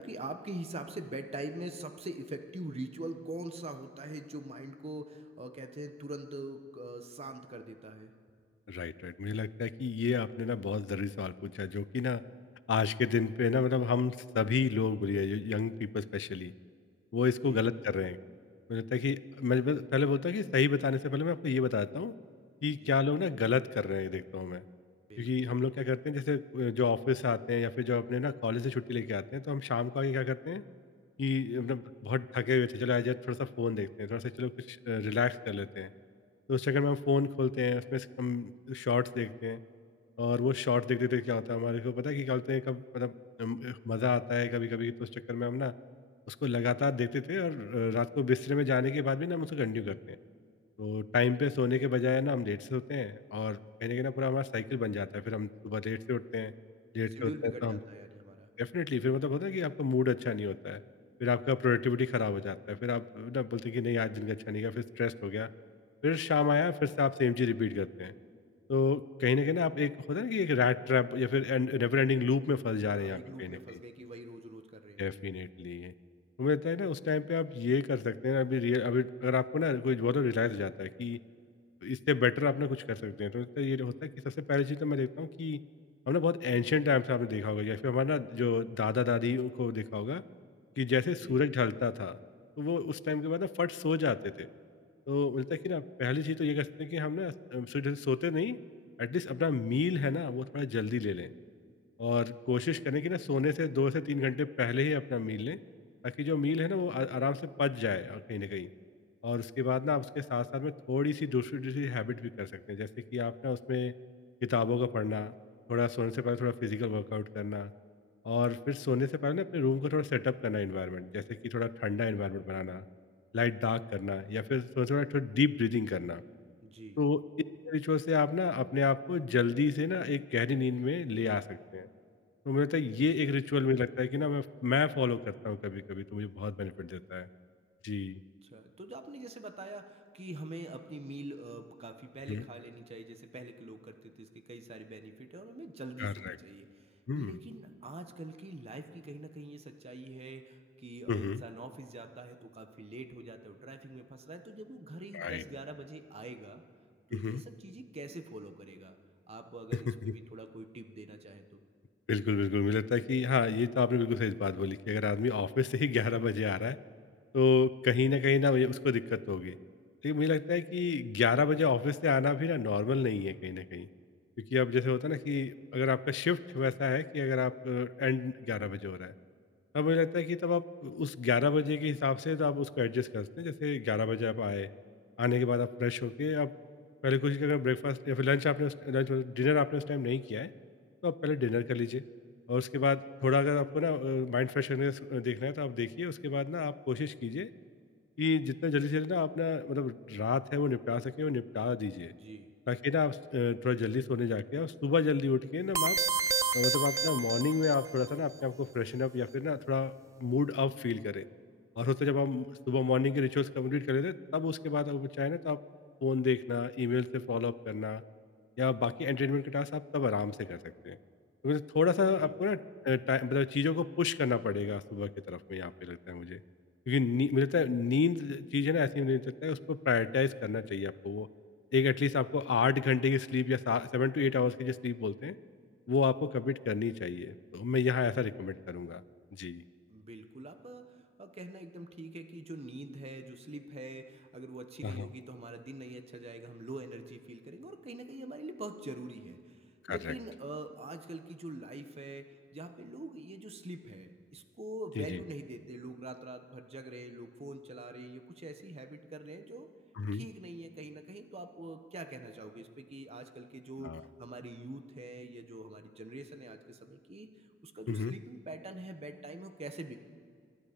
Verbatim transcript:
कि आपके हिसाब से बेड टाइम में सबसे इफ़ेक्टिव रिचुअल कौन-सा होता है जो माइंड को अ, कहते हैं तुरंत अ, शांत कर देता है? Right, right. मुझे लगता है कि ये आपने ना बहुत ज़रूरी सवाल पूछा जो कि ना आज के दिन पे ना मतलब हम सभी लोग बोलिए यंग पीपल स्पेशली वो इसको गलत कर रहे हैं। मुझे लगता है कि मैं ब पहले बोलता हूँ कि सही बताने से पहले मैं आपको ये बताता हूँ कि क्या लोग ना गलत कर रहे हैं देखता हूँ मैं। क्योंकि बिल्कुल। हम लोग क्या करते हैं जैसे अ, जो ऑफ़िस से आते हैं या फिर जो अपने ना कॉलेज से छुट्टी लेके आते हैं तो हम शाम को आके क्या करते हैं कि मतलब बहुत थके हुए थे, चलो आजा थोड़ा-सा फ़ोन देखते हैं, थोड़ा-सा चलो कुछ अ, रिलैक्स कर लेते हैं। तो उस चक्कर में हम फ़ोन खोलते हैं, उसमें से हम शॉर्ट्स देखते हैं और वो शॉर्ट्स देखते-देखते क्या होता है हमारे को पता है कि क्या बोलते हैं कब मतलब अम, मज़ा आता है कभी-कभी तो उस चक्कर में हम ना उसको लगातार देखते थे और अ, रात को बिस्तर में जाने के बाद भी ना हम उसको कंटिन्यू करते हैं। तो टाइम पे सोने के बजाय ना हम लेट से सोते हैं और कहीं न कहीं ना पूरा हमारा साइकिल बन जाता है। फिर हम सुबह लेट से उठते हैं, लेट से शेड्यूल उठते हैं बिगड़ तो हम जाता है यानी हमारा। डेफ़िनिटली फिर मतलब होता है कि आपका मूड अच्छा नहीं होता है। फिर आपका प्रोडक्टिविटी ख़राब हो जाता है। फिर आप ना बोलते हैं कि नहीं आज दिन का अच्छा नहीं गया, फिर स्ट्रेस हो गया। फिर शाम आया फिर से आप सेम चीज़ रिपीट करते हैं। तो कहीं न कहीं ना आप एक होता है ना कि एक रैट ट्रैप या फिर एंड नेवर एंडिंग लूप में फँस जा रहे हैं हाँ, यहाँ एक पे लूप कहीं न में फँस कहीं। गए कि वही रोज़-रोज़ कर रहे हैं। डेफ़िनिटली। तो मुझे लगता है ना उस टाइम पे आप ये कर सकते हैं अभी रिय अभी अगर आपको ना कोई बहुत रियलाइज़ हो जाता है कि इससे बेटर आप ना कुछ कर सकते हैं। तो इससे ये होता है कि सबसे पहली चीज़ तो मैं देखता हूँ कि हम ना बहुत एंशिएंट टाइम से आपने देखा होगा या फिर हमारे ना जो दादा-दादी को देखा होगा कि जैसे जी। सूरज ढलता था, तो वो उस टाइम के बाद ना फट सो जाते थे। तो मिलता है कि ना पहली चीज़ तो ये कर सकते हैं कि हम ना अ, सो जैसे सोते नहीं, एटलीस्ट अपना मील है ना वो थोड़ा जल्दी ले लें। और कोशिश करें कि ना सोने से दो से तीन घंटे पहले ही अपना मील लें, ताकि जो मील है ना वो आ आराम से पच जाए अ, कहीं न कहीं। और उसके बाद ना आप उसके साथ-साथ में थोड़ी-सी दूसरी-दूसरी हैबिट भी कर सकते हैं। जैसे कि आप ना उसमें किताबों का पढ़ना, थोड़ा सोने से पहले थोड़ा फिज़िकल वर्कआउट करना और फिर सोने से पहले ना अपने रूम को थोड़ा सेटअप करना एनवायरनमेंट, जैसे कि थोड़ा ठंडा एनवायरनमेंट बनाना, लाइट डार्क करना या फिर सोने से पहले थोड़ा डीप ब्रीथिंग करना। जी। तो इस रिचुअल से आप ना अपने आप को जल्दी से ना एक गहरी नींद में ले आ सकते हैं। तो मुझे लगता है ये एक रिचुअल मुझे लगता है कि ना मैं मैं फ़ॉलो करता हूँ कभी-कभी तो मुझे बहुत बेनिफिट देता है। जी। अच्छा, तो जो आपने जैसे बताया कि हमें अपनी मील अ, काफ़ी पहले हुँ, खा लेनी चाहिए, जैसे पहले के लोग करते थे, इसके कई सारे बेनिफिट हैं और हमें जल्दी सोना करेक्ट। चाहिए। हुँ, लेकिन आजकल की लाइफ़ की कहीं न कहीं ये सच्चाई है कि अ, हुँ, हुँ, इंसान ऑफ़िस जाता है तो काफ़ी लेट हो जाता है, वो ट्रैफ़िक में फँस रहा है, तो जब वो घर ही राइट। दस ग्यारह बजे आएगा, तो हुँ, ये हुँ। सब चीज़ें कैसे फ़ॉलो करेगा? आप अगर इस पे भी थोड़ा कोई टिप देना चाहें तो? बिल्कुल, बिल्कुल मुझे लगता है कि हाँ, ये तो आपने बिल्कुल सही बात बोली कि अगर आदमी ऑफ़िस से ही ग्यारह बजे आ रहा है, तो कहीं न कहीं ना ये उसको दिक्कत होगी। लेकिन मुझे लगता है कि ग्यारह बजे ऑफ़िस से आना भी ना नॉर्मल नहीं है कहीं न कहीं। क्योंकि अब जैसे होता है ना कि अगर आपका शिफ्ट वैसा है कि अगर आप एंड ग्यारह बजे हो रहा है, तब मुझे लगता है कि तब आप उस ग्यारह बजे के हिसाब से तो आप उसको एडजस्ट कर सकते हैं। जैसे ग्यारह बजे आप आए, आने के बाद आप फ्रेश होके आप पहले कुछ अगर ब्रेकफ़ास्ट या फिर लंच आपने उस लंच डिनर आपने उस टाइम नहीं किया है, तो आप पहले डिनर कर लीजिए। और उसके बाद थोड़ा अगर आपको ना अ, माइंड फ्रेश करने स देखना है तो आप देखिए उसके बाद ना आप कोशिश कीजिए कि जितना जल्दी से जल्दी ना अपना मतलब रात है वो निपटा सकें वो निपटा दीजिए। जी। ताकि ना आप अ, थोड़ा जल्दी सोने जाके और सुबह जल्दी उठ के ना आप अ, मतलब आप ना मॉर्निंग में आप थोड़ा-सा ना अपने आप को फ्रेशन अप या फिर ना थोड़ा मूड अप फ़ील करें। और होता है जब हम सुबह मॉर्निंग के रिचुअल्स कंप्लीट कर लेते हैं तब उसके बाद अगर चाहें ना तो आप फ़ोन देखना, ईमेल से फ़ॉलो अप करना या बाकी एंटरटेनमेंट के टास्क आप तब आराम से कर सकते हैं। तो मतलब थोड़ा-सा जी। आपको ना अ, टाइ मतलब चीज़ों को पुश करना पड़ेगा सुबह की तरफ में यहाँ पे लगता है मुझे। क्योंकि नी मुझे लगता है नींद चीज़ है ना ऐसी नहीं लगता है उसको प्रायोरिटाइज़ करना चाहिए आपको वो। एक एटलीस्ट आपको आठ घंटे की स्लीप या सा सेवन टू एट आवर्स की जो स्लीप बोलते हैं, वो आपको कमिट करनी चाहिए। तो मैं यहाँ ऐसा रिकमेंड करूँगा। जी। बिल्कुल, आप अ, कहना एकदम ठीक है कि जो नींद है, जो स्लीप है, अगर वो अच्छी हाँ, नहीं हाँ। होगी तो हमारा दिन नहीं अच्छा जाएगा, हम लो एनर्जी फ़ील करेंगे और कहीं न कहीं हमारे लिए बहुत ज़रूरी है। लेकिन करेक्ट। अ, आजकल की जो लाइफ़ है, जहाँ पे लोग ये जो स्लीप है, इसको जी, जी। वैल्यू नहीं देते। लोग रात-रात भर जग रहे हैं, लोग फ़ोन चला रहे हैं या कुछ ऐसी हैबिट कर रहे हैं जो हुँ, ठीक नहीं है कहीं न कहीं। तो आप अ, क्या कहना चाहोगे इस पे कि आजकल के जो हाँ। हमारी यूथ है, ये जो हमारी जनरेशन है आज के समय की, उसका जो हुँ, हुँ। स्लीपिंग पैटर्न है, बेड टाइम है, वो कैसे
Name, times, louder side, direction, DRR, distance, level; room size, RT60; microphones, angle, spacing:
voice 1, 0.0-8.1 17.5-17.7 22.7-22.9 25.1-25.6 57.1-58.5 72.9-75.2 91.2-91.4 126.6-127.0 133.2-133.3 138.4-146.7 147.1-156.6 157.1-159.0 159.3-161.6 202.2-202.5 222.2-222.3 239.9-252.2 252.5-259.7 260.1-267.3 267.6-270.0, right 1 dB, 35° right, 9 dB, 0.9 m, -44 dB
voice 2, 8.7-12.2 12.7-16.5 17.1-18.2 18.7-22.1 22.6-24.6 25.2-30.6 31.2-35.9 36.5-39.6 40.2-43.1 43.4-45.7 46.3-50.0 50.8-56.5 56.9-57.8 58.6-60.8 61.2-65.5 66.0-68.1 68.7-73.8 75.0-75.9 76.4-81.2 81.8-85.6 86.1-90.2 90.8-92.2 92.6-94.5 95.1-98.6 99.0-101.3 102.0-105.6 106.0-108.7 109.2-113.9 114.4-115.3 115.7-117.7 118.2-122.8 123.3-126.2 127.0-127.2 127.6-131.9 132.5-137.3 137.8-138.2 142.3-142.4 146.0-146.4 147.1-147.4 151.1-151.4 155.1-155.4 157.1-157.4 159.7-160.1 162.1-166.8 167.3-169.6 170.0-173.9 174.4-179.1 179.7-184.7 185.2-186.5 187.0-190.5 191.0-192.0 192.5-197.5 198.2-202.1 202.7-206.0 206.5-209.9 210.2-211.2 211.8-215.6 216.0-218.0 218.6-220.6 220.8-221.0 221.4-222.6 222.8-226.4 226.9-231.3 231.7-235.4 235.9-239.0 239.4-239.6 244.8-245.1 249.9-250.1 255.0-255.2 260.0-260.2 263.8-264.0 267.9-268.1, left 5 dB, 85° left, 18 dB, 0.4 m, -30 dB
sound 1, 205.7-208.1, right 5 dB, 20° right, 0.4 m, -30 dB
23.5 x 11.5 x 5.1 m, 2.1 s
head